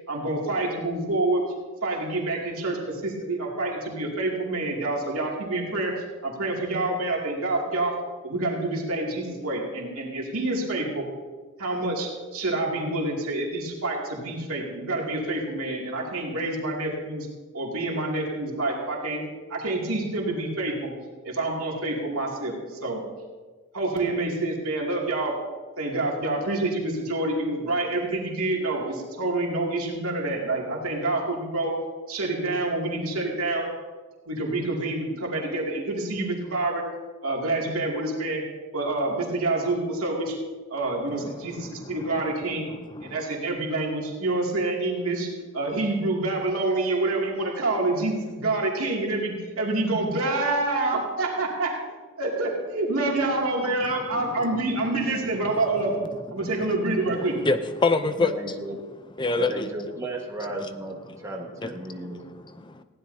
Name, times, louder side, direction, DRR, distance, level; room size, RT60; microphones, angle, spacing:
voice 1, 0.1-1.4 1.8-5.9 6.2-7.9 8.2-11.0 11.6-17.3 17.5-19.2 19.5-20.9 21.2-23.0 23.7-25.3 25.8-31.7 32.1-33.7 34.3-36.8 37.2-38.4 38.7-40.4 40.7-42.7 43.0-45.3 45.5-55.9 56.3-57.4, right 2 dB, 75° right, -2 dB, 2.6 m, -27 dB
voice 2, 41.3-42.2 42.9-43.2 54.1-54.3 56.4-56.5 57.4-58.3 59.2-59.7 61.9-62.8, left 3 dB, 20° left, 10 dB, 0.5 m, -27 dB
voice 3, 58.2-58.8 59.4-61.0 61.2-62.3, right 1 dB, 15° right, -1 dB, 1.5 m, -34 dB
19.5 x 15.5 x 2.8 m, 1.3 s
head